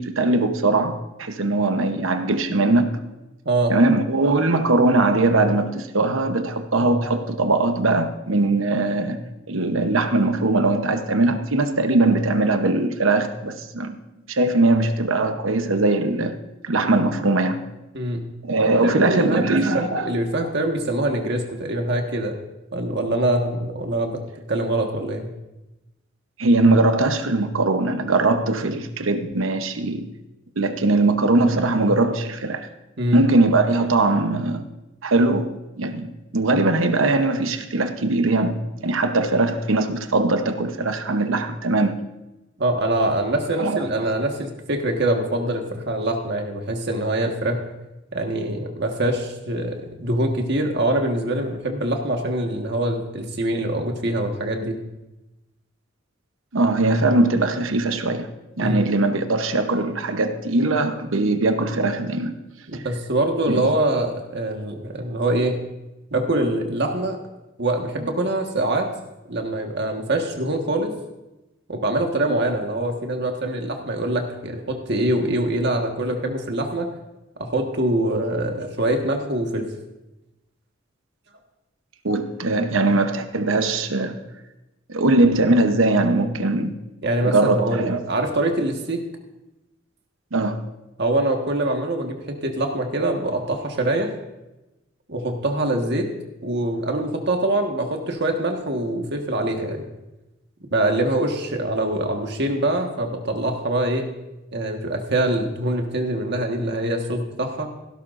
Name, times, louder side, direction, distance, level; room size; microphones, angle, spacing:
voice 1, 0.0-3.0 3.7-9.2 9.5-14.0 14.3-16.4 16.6-17.6 18.4-20.1 26.4-30.1 30.6-32.7 33.1-34.7 35.0-42.0 43.6-43.9 56.5-58.3 58.6-62.3 62.7-62.8 63.5-63.7 82.0-84.2 84.9-86.7 87.2-88.2 90.3-90.6, right 2 dB, 80° right, 0.9 m, -20 dB
voice 2, 17.9-18.3 18.8-22.3 22.7-24.2 24.5-25.3 33.0-33.2 42.6-47.6 48.1-54.8 58.6-58.9 62.7-65.6 66.1-67.2 67.6-68.9 69.3-70.9 71.7-76.9 77.4-79.7 87.0-89.0 91.0-94.1 95.1-96.1 96.4-99.9 100.7-104.1 104.5-107.7, right 1 dB, 55° right, 1.5 m, -24 dB
16.5 x 11.5 x 2.6 m
head